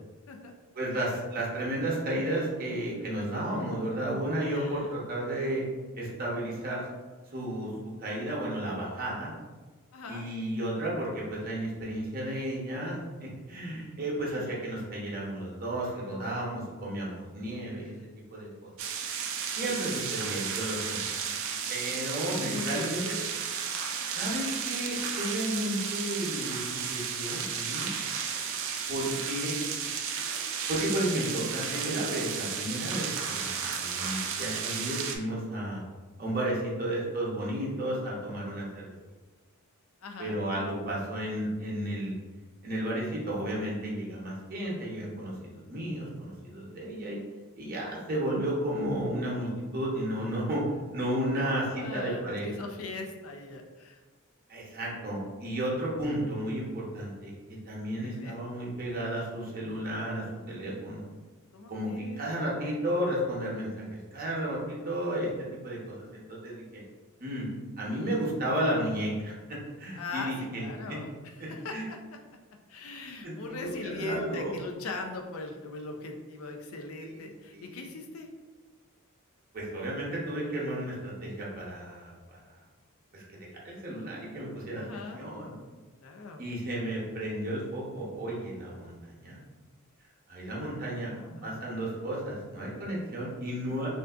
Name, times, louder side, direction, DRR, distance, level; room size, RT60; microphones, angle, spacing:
voice 1, 0.8-5.7 5.9-6.8 7.3-9.3 10.1-17.9 18.3-18.7 19.6-21.0 21.7-23.1 24.1-27.9 28.9-29.5 30.7-35.8 36.2-38.9 40.2-42.2 42.6-47.2 47.6-50.6 50.9-52.5 54.5-57.3 57.7-61.0 61.7-65.3 65.6-66.6 67.2-67.5 67.8-70.6 70.9-71.0 71.4-71.8 73.2-74.5 77.0-77.7 79.5-82.4 83.1-83.2 83.6-85.5 86.4-89.4 90.3-91.1 91.4-93.9, right 1 dB, 45° right, -4 dB, 0.8 m, -33 dB
voice 2, 4.5-4.9 9.9-10.2 14.2-14.5 17.8-17.9 19.6-20.4 21.8-23.3 28.9-29.2 40.0-40.4 51.4-54.0 57.9-58.4 61.5-62.3 70.0-70.3 70.6-72.0 72.7-78.3 84.7-85.3 86.0-86.4 90.5-91.6, left 3 dB, 70° left, 3 dB, 0.4 m, -40 dB
sound 1, 18.8-35.2, right 7 dB, 60° right, 0.4 m, -33 dB
3.4 x 2.5 x 2.4 m, 1.3 s
head